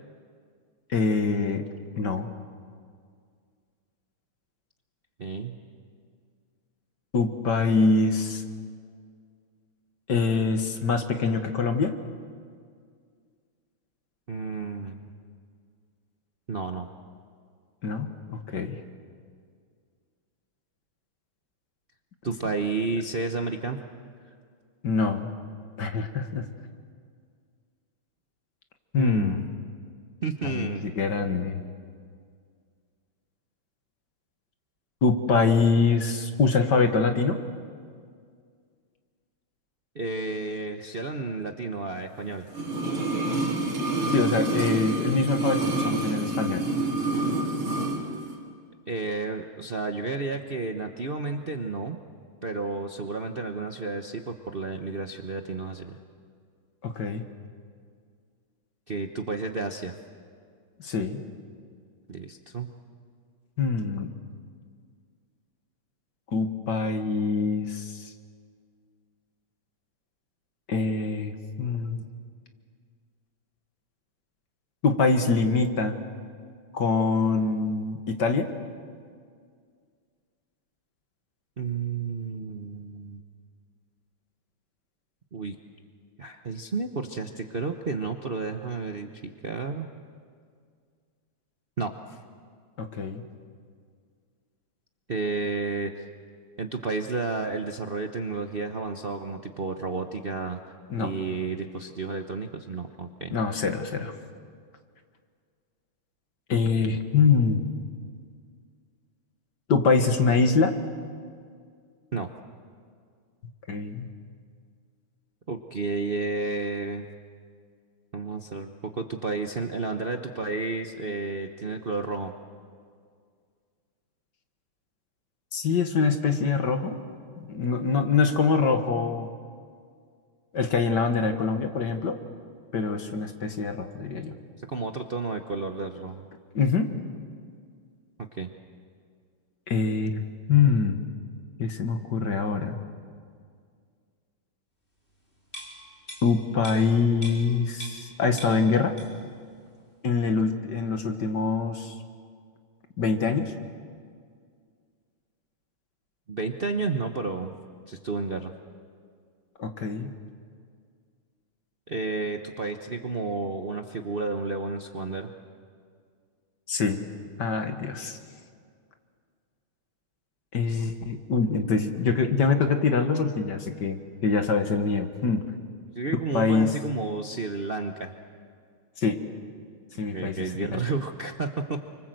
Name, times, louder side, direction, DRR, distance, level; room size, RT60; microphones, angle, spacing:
voice 1, 0.9-1.6 2.0-2.3 7.1-8.4 10.1-12.0 17.8-18.8 24.8-25.3 25.8-26.5 28.9-29.4 30.4-31.6 35.0-37.4 44.1-46.6 56.8-57.2 60.8-61.2 63.6-64.1 66.3-68.1 70.7-72.0 74.8-76.0 76.7-78.5 92.8-93.2 100.9-101.1 103.3-104.1 106.5-107.7 109.7-110.7 113.7-114.1 125.5-127.0 127.4-129.3 130.5-132.2 132.7-134.4 136.5-136.9 139.7-140.2 140.5-141.0 141.6-142.8 146.2-149.0 150.0-151.9 153.0-153.5 159.6-160.1 166.7-167.0 167.4-168.2 170.5-175.4 176.3-176.7 179.0-179.2 180.0-180.8, left 4 dB, 55° left, 6 dB, 2.0 m, -24 dB
voice 2, 5.2-5.6 14.3-15.1 16.5-16.9 22.2-23.8 29.0-29.4 30.2-30.9 39.9-42.5 48.9-52.0 52.4-56.0 58.9-59.9 62.1-62.7 81.6-83.2 85.3-85.6 86.2-89.9 91.8-92.2 95.1-96.1 96.6-100.6 101.0-103.3 112.1-112.3 115.5-117.1 118.1-122.3 134.7-136.3 138.4-138.5 156.3-157.6 157.9-158.5 161.9-165.3 170.7-170.9 175.9-178.1 180.1-181.8, right 3 dB, 40° right, 5 dB, 0.8 m, -31 dB
sound 1, 42.5-48.0 48.3-48.4, right 2 dB, 60° right, 4.1 m, -27 dB
sound 2, 145.5-148.1 148.4-149.3 149.7-149.8, right 1 dB, 25° left, 4.7 m, -42 dB
29.0 x 25.0 x 7.8 m, 2.1 s
omnidirectional pair, 2.4 m